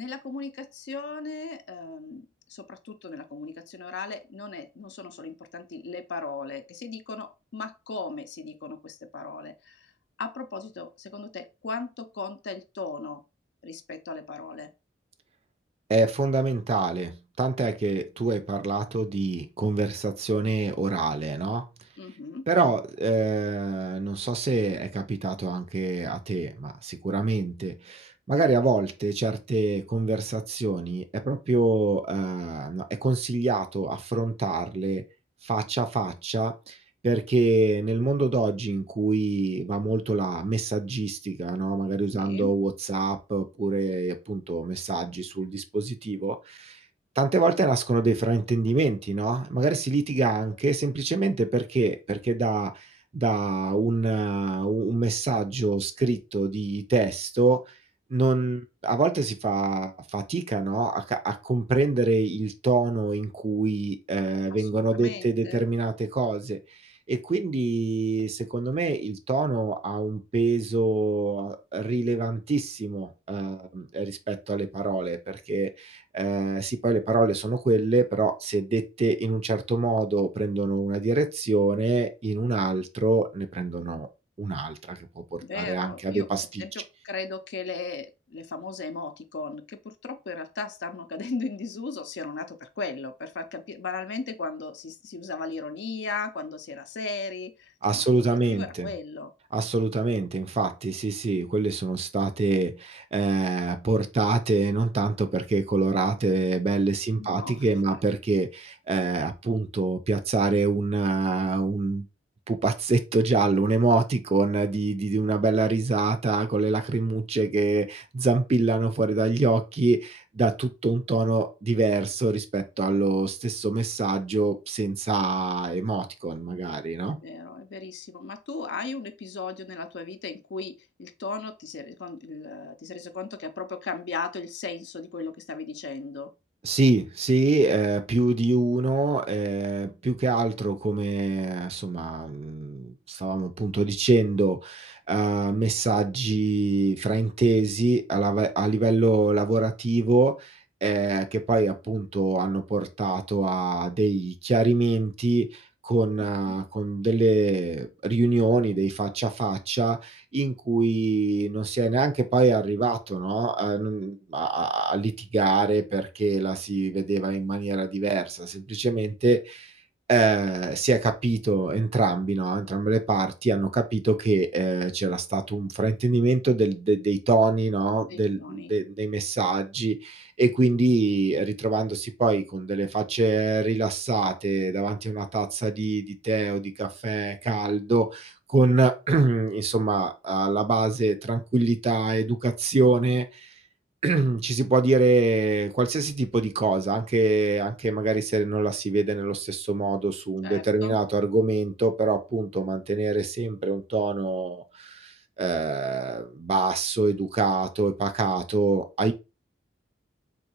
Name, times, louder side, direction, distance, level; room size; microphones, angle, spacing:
voice 1, 0.0-9.8 10.2-13.2 13.6-14.7 22.0-22.5 42.1-42.5 50.2-50.3 64.5-65.6 85.4-86.3 86.6-86.7 87.0-99.3 107.1-107.7 107.9-108.0 127.1-136.3 178.1-178.7 200.4-201.0, left 4 dB, 70° left, 0.4 m, -36 dB
voice 2, 15.9-21.6 22.5-35.0 35.4-36.8 37.0-46.8 47.2-52.7 53.1-57.6 58.1-66.6 67.1-84.1 84.4-85.2 85.6-86.6 97.8-98.9 99.5-112.1 112.5-127.2 136.6-150.5 150.8-169.7 170.1-193.3 194.0-205.1 205.4-209.1, right 3 dB, 35° right, 0.4 m, -25 dB
3.6 x 2.7 x 2.9 m
head